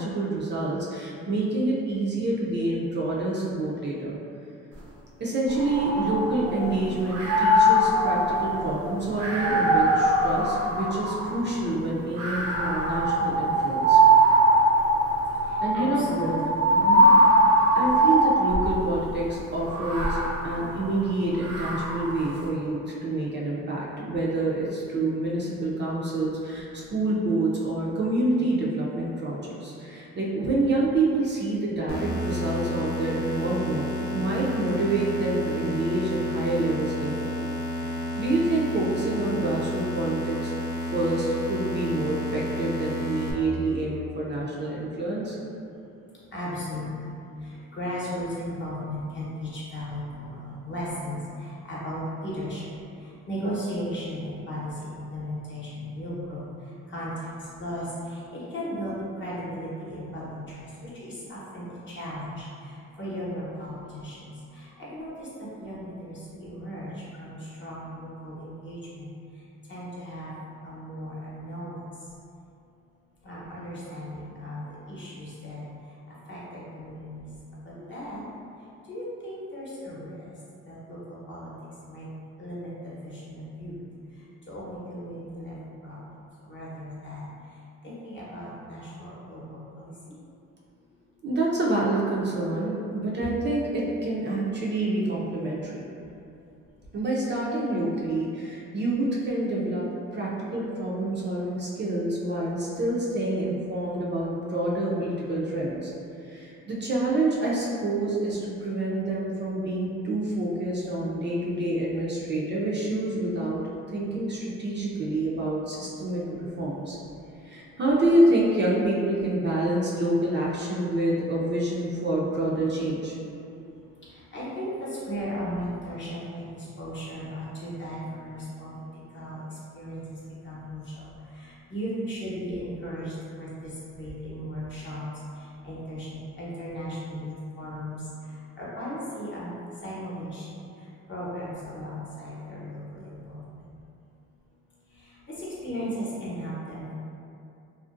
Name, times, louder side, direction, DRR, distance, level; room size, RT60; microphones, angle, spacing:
voice 1, 0.0-4.2 5.2-14.0 15.6-16.1 17.7-37.3 37.8-40.5 40.9-45.4 77.8-77.9 91.2-95.9 96.9-105.9 106.2-113.6 113.9-117.0 117.4-123.2, right 2 dB, 40° right, -5 dB, 0.4 m, -27 dB
night wind, 5.5-6.7 7.1-11.5 12.1-18.8 19.6-22.2, right 1 dB, 85° right, 0.6 m, -21 dB
voice 2, 15.5-17.1 46.3-46.9 47.4-52.6 53.3-56.5 56.9-57.3 57.6-62.4 63.0-65.3 65.6-66.9 67.2-69.1 69.7-70.3 70.6-71.9 73.2-74.6 74.9-75.6 76.3-77.1 77.9-78.3 78.9-80.2 80.7-81.5 81.9-82.1 82.4-83.8 84.5-85.6 85.8-86.0 86.5-87.3 87.8-90.2 124.1-128.8 129.1-129.4 129.7-130.2 130.4-130.8 131.4-133.7 134.0-135.1 135.6-138.0 138.6-139.5 139.8-140.5 141.1-143.6 145.4-146.9, equal, 40° left, -7 dB, 0.8 m, -36 dB
sound 1, 31.9-43.3, left 1 dB, 65° left, 0.5 m, -31 dB
2.5 x 2.0 x 2.4 m, 2.6 s
cardioid pair, 90°, 30 cm